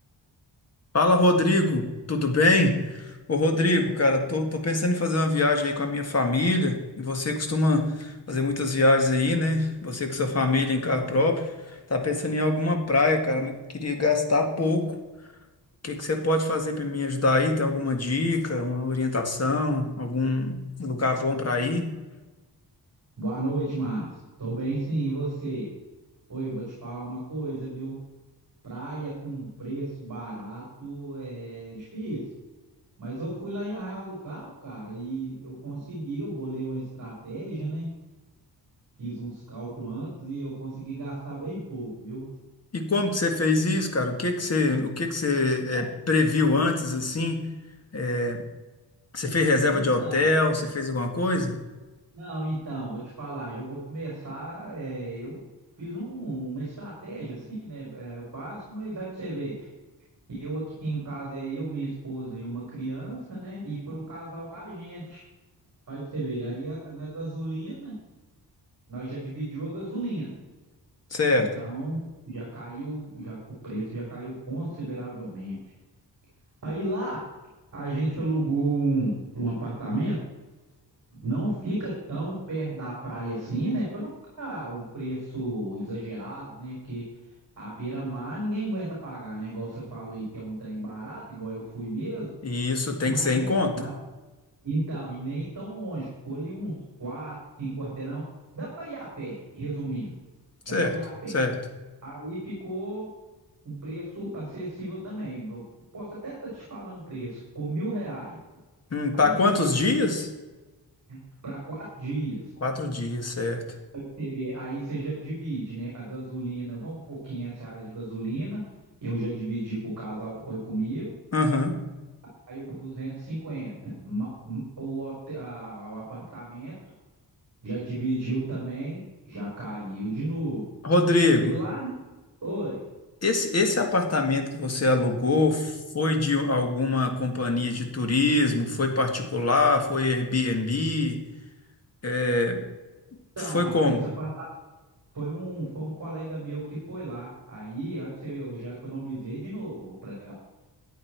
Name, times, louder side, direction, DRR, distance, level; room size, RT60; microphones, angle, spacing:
voice 1, 0.9-15.0 15.8-21.9 42.7-47.4 47.9-48.4 49.1-51.6 71.1-71.5 92.4-93.9 100.7-100.9 101.3-101.6 108.9-110.3 112.6-113.6 121.3-121.8 130.8-131.5 133.2-141.2 142.0-142.6 143.5-144.0, left 2 dB, 35° left, 4 dB, 1.8 m, -24 dB
voice 2, 23.2-24.1 24.4-25.7 26.3-28.0 28.6-32.2 33.0-37.9 39.0-42.3 45.7-45.8 49.7-50.2 52.1-55.4 55.8-59.7 60.4-65.2 65.9-67.9 68.9-70.4 71.5-73.4 73.6-75.6 76.6-77.3 77.7-80.2 81.1-84.1 84.4-92.3 93.0-93.9 94.6-98.2 98.5-100.1 100.6-101.4 102.0-103.1 103.6-105.6 105.9-108.4 109.1-109.6 111.1-112.5 113.9-118.6 119.0-121.1 122.5-126.7 127.6-129.0 129.2-130.6 131.4-131.9 132.4-132.8 143.4-144.5 145.1-150.3, right 2 dB, 45° right, -5 dB, 4.7 m, -33 dB
14.0 x 9.3 x 4.6 m, 1.2 s
wide cardioid pair, 165°, 42 cm